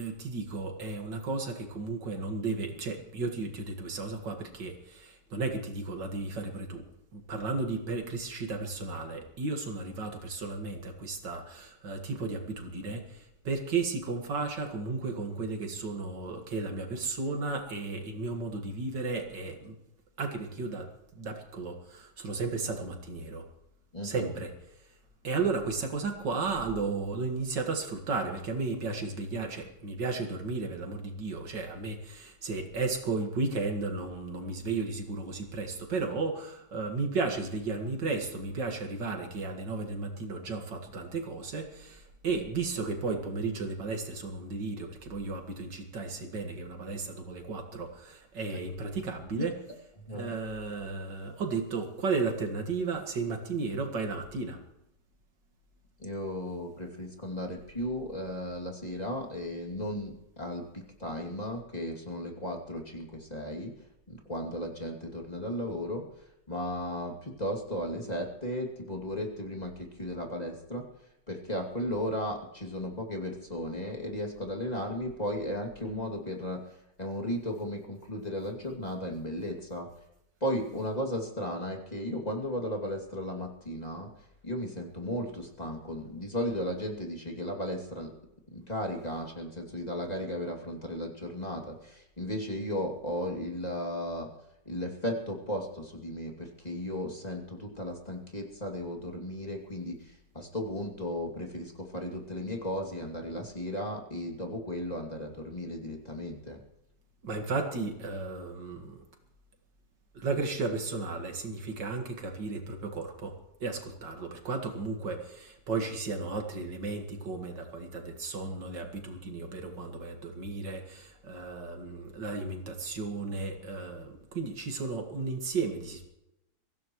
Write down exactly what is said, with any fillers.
eh, ti dico, è una cosa che comunque non deve, cioè io ti, ti ho detto questa cosa qua perché non è che ti dico la devi fare pure tu. Parlando di per crescita personale, io sono arrivato personalmente a questo uh, tipo di abitudine perché si confacia comunque con quelle che sono, che è la mia persona e il mio modo di vivere, e anche perché io da, da piccolo sono sempre stato mattiniero, mm-hmm. sempre. E allora questa cosa qua l'ho, l'ho iniziato a sfruttare, perché a me piace svegliare, cioè mi piace dormire, per l'amor di Dio, cioè a me se esco il weekend non, non mi sveglio di sicuro così presto, però eh, mi piace svegliarmi presto, mi piace arrivare che alle nove del mattino già ho fatto tante cose, e visto che poi il pomeriggio le palestre sono un delirio, perché poi io abito in città e sai bene che una palestra dopo le quattro è impraticabile, eh, ho detto qual è l'alternativa? Sei mattiniero, vai la mattina. Io preferisco andare più eh, la sera e non al peak time, che sono le quattro, cinque, sei, quando la gente torna dal lavoro, ma piuttosto alle sette, tipo due orette prima che chiude la palestra, perché a quell'ora ci sono poche persone e riesco ad allenarmi. Poi è anche un modo per, è un rito come concludere la giornata in bellezza. Poi una cosa strana è che io quando vado alla palestra la mattina, io mi sento molto stanco. Di solito la gente dice che la palestra carica, cioè nel senso ti dà la carica per affrontare la giornata. Invece io ho il, l'effetto opposto su di me, perché io sento tutta la stanchezza, devo dormire, quindi a sto punto preferisco fare tutte le mie cose e andare la sera, e dopo quello andare a dormire direttamente. Ma infatti ehm, la crescita personale significa anche capire il proprio corpo e ascoltarlo, per quanto comunque poi ci siano altri elementi come la qualità del sonno, le abitudini, ovvero quando vai a dormire, ehm, l'alimentazione, eh, quindi ci sono un insieme di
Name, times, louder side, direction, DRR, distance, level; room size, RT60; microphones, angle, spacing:
voice 1, 0.0-6.8 7.1-19.8 20.2-20.9 21.1-23.4 24.0-24.5 25.2-49.6 50.1-54.6 107.2-109.0 110.1-113.4 113.6-126.0, right 3 dB, 80° right, 4 dB, 2.6 m, -34 dB
voice 2, 23.9-24.3 50.1-50.3 56.0-63.7 64.1-66.0 66.5-70.8 71.3-76.6 77.0-79.9 80.4-84.1 84.4-88.1 88.5-94.3 94.7-106.6, equal, 20° left, 0 dB, 2.7 m, -35 dB
23.5 x 16.0 x 3.1 m, 0.87 s
omnidirectional pair, 1.9 m